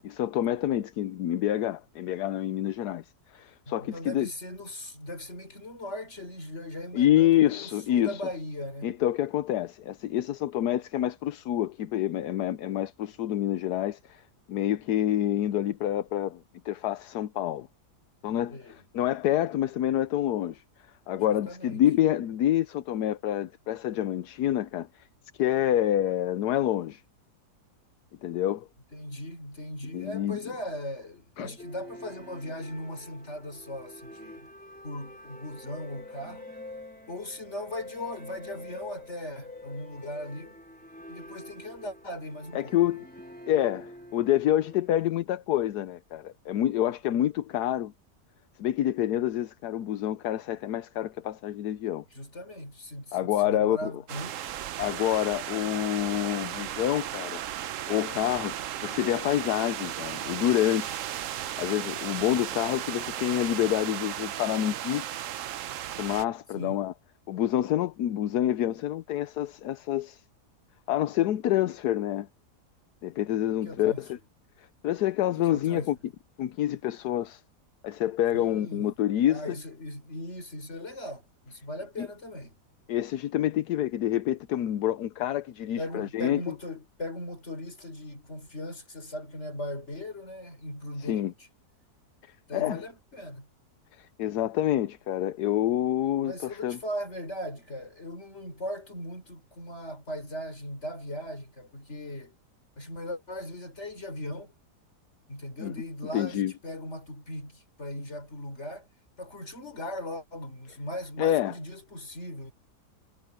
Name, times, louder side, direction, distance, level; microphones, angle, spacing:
voice 1, 0.0-4.3 6.9-8.2 8.8-14.2 14.5-17.7 18.2-20.6 21.1-25.1 25.4-27.0 28.2-28.7 29.9-30.4 31.4-31.5 42.5-43.1 43.5-47.9 48.6-52.0 53.1-53.9 54.8-57.4 57.9-61.0 61.6-65.0 66.0-66.9 67.3-70.2 70.9-72.3 73.0-74.2 74.6-76.0 76.4-77.4 77.8-79.6 82.0-82.1 82.9-86.5 91.0-91.3 92.2-92.8 94.0-96.8 105.6-105.7 106.1-106.5 111.2-111.6, left 12 dB, 80° left, 1.2 m, -27 dB
voice 2, 3.7-8.9 18.5-18.8 21.3-21.8 28.9-34.5 34.8-36.6 37.1-40.6 41.1-42.8 52.1-54.4 66.5-66.9 73.6-74.0 75.3-75.9 78.3-79.0 79.3-82.6 85.8-91.5 92.5-93.5 96.2-102.4 102.8-104.5 105.3-108.9 109.2-112.5, left 1 dB, 40° left, 4.9 m, -38 dB
sound 1, 31.6-45.0, left 1 dB, 5° left, 2.7 m, -46 dB
sound 2, 54.1-66.3, right 11 dB, 65° right, 0.9 m, -35 dB
omnidirectional pair, 1.8 m